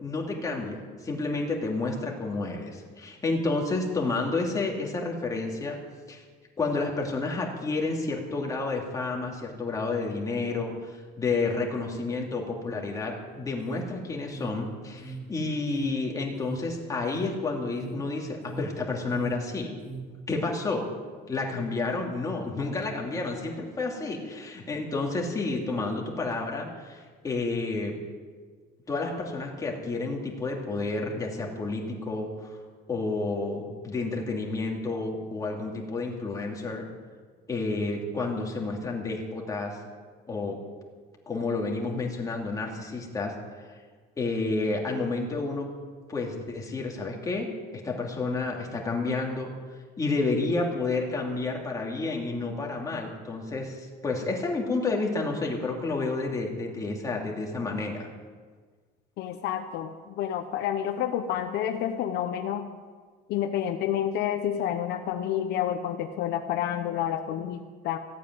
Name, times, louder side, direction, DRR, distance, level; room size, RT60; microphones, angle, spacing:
voice 1, 0.0-5.8 6.1-6.2 6.6-10.7 11.2-19.7 20.3-20.9 21.3-28.0 28.9-32.3 32.9-36.9 37.5-39.7 40.3-40.6 41.3-43.4 44.2-45.7 46.1-47.5 47.8-49.5 50.0-58.1, left 3 dB, 20° left, 0 dB, 2.6 m, -30 dB
sound 1, 13.3-20.0, right 4 dB, 45° left, 4.1 m, -43 dB
voice 2, 59.2-62.7 63.3-68.0, left 10 dB, 65° left, 7 dB, 1.0 m, -29 dB
15.5 x 9.1 x 9.5 m, 1.5 s
cardioid pair, 165°, 18 cm